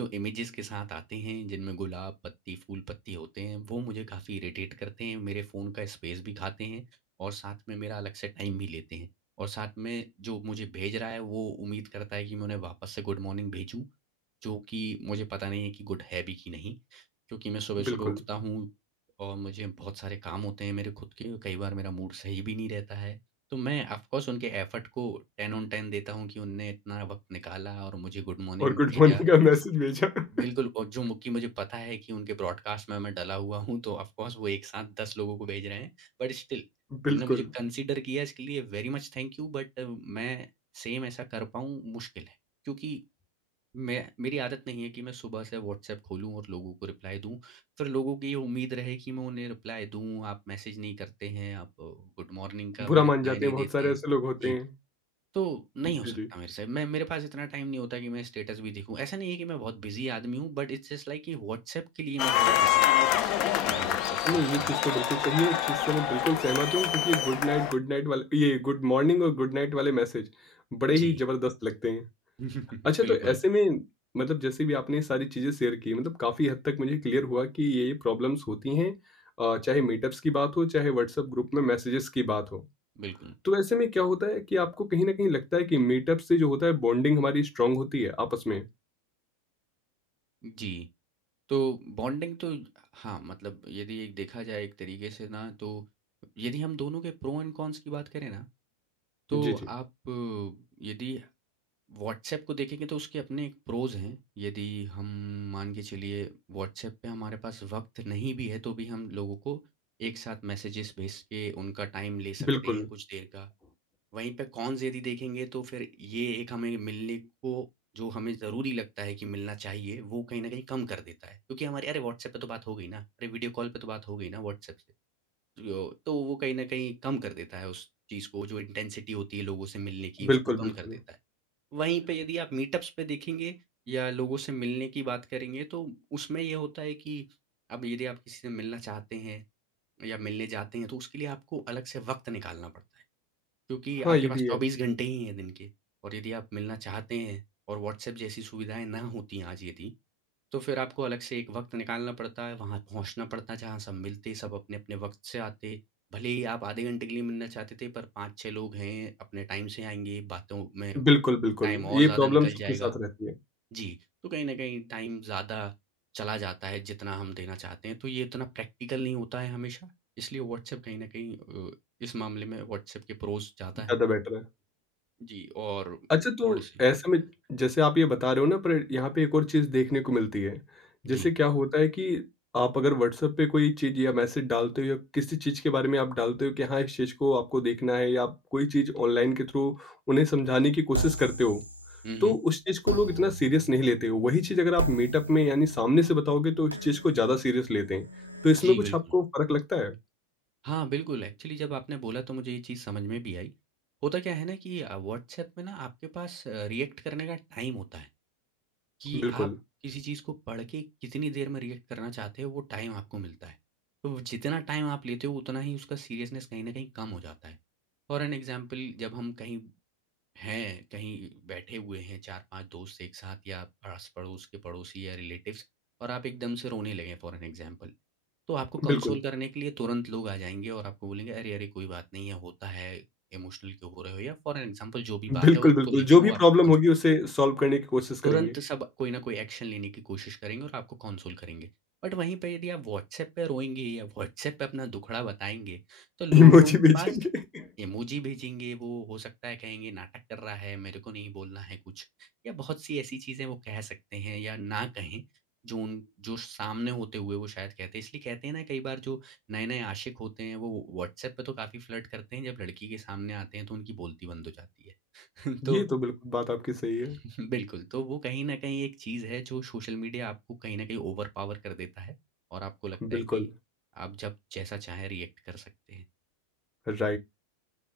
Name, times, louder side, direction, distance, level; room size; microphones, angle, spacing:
voice 1, 0.0-6.8 7.2-9.1 9.4-13.9 14.4-17.0 17.3-18.7 19.2-23.2 23.5-29.2 30.3-36.6 37.1-40.5 40.7-42.3 42.6-43.0 43.7-54.0 54.4-54.6 55.3-63.4 63.6-64.7 70.9-71.2 72.4-73.4 83.0-83.3 90.4-90.9 91.5-95.8 96.4-98.5 99.3-101.3 101.9-109.7 110.0-113.5 114.1-117.7 117.9-124.7 125.6-130.3 130.6-131.2 131.7-133.6 133.9-137.3 137.7-139.4 140.0-142.7 143.7-145.7 146.0-147.4 147.7-149.9 150.5-155.8 156.1-161.0 161.6-162.9 163.7-164.0 164.2-165.7 166.1-169.9 170.2-174.0 175.2-176.1 176.4-176.7 181.1-181.3 192.0-192.4 198.6-198.9 200.6-203.5 204.0-208.1 209.0-209.5 209.8-213.6 214.0-217.6 218.1-219.7 220.4-225.6 226.0-227.9 228.5-233.0 233.3-236.4 236.6-236.7 238.2-241.7 242.0-247.2 247.8-255.2 255.6-265.9 266.5-266.6 267.0-270.4 270.6-272.1 272.5-273.5 274.0-276.0, right 6 dB, 35° right, 0.5 m, -36 dB
voice 2, 17.8-18.2 28.6-30.3 37.0-37.4 52.8-54.7 56.2-56.3 64.2-70.2 70.7-72.0 72.8-73.8 74.1-78.9 79.4-82.6 83.4-88.6 99.3-99.5 112.4-112.9 130.2-131.0 144.0-144.6 160.9-162.5 162.8-163.3 173.9-174.4 176.1-180.6 181.0-182.2 182.5-191.6 192.2-198.1 198.4-199.9 209.1-209.6 228.8-229.2 235.3-238.5 246.3-247.2 247.5-247.7 265.6-267.2 273.0-273.5 276.9-277.2, left 3 dB, 15° left, 0.7 m, -25 dB
sound 1, 62.2-67.7, left 12 dB, 40° left, 0.3 m, -26 dB
sound 2, 190.9-192.3 192.8-198.6, right 2 dB, 85° right, 0.4 m, -35 dB
3.4 x 2.2 x 3.8 m
figure-of-eight pair, 90°, 0 cm